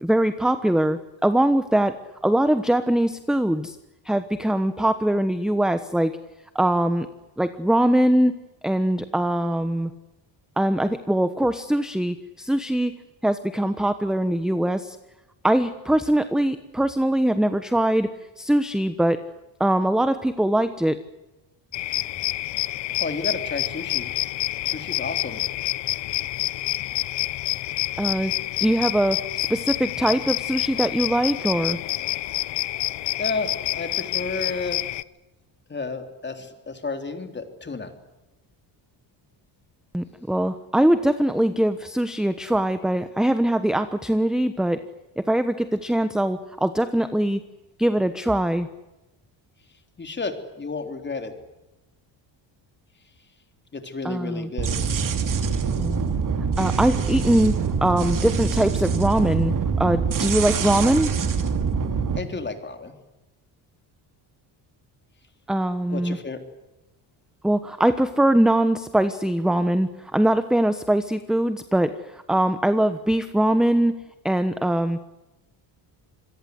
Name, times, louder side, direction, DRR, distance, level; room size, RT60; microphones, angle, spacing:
voice 1, 0.0-2.0 2.2-3.8 4.0-6.2 6.5-7.1 7.4-8.3 8.6-9.9 10.6-12.9 13.2-15.0 15.4-18.1 18.4-19.2 19.6-21.0 28.0-28.3 28.6-31.8 39.9-44.8 45.2-47.4 47.8-48.7 54.0-54.5 55.8-56.0 56.6-61.1 65.5-66.2 67.4-75.0, right 1 dB, ahead, 11 dB, 1.1 m, -22 dB
sound 1, 21.7-35.0, left 16 dB, 65° left, 0.9 m, -28 dB
voice 2, 23.0-24.1 24.7-25.4 33.2-34.9 35.7-37.9 50.0-51.3 53.7-54.8 62.2-62.9 65.9-66.4, left 3 dB, 25° left, 6 dB, 3.7 m, -31 dB
sound 2, 54.6-62.2, right 6 dB, 40° right, 3.1 m, -24 dB
27.0 x 22.5 x 8.0 m, 1.0 s
cardioid pair, 130°, 46 cm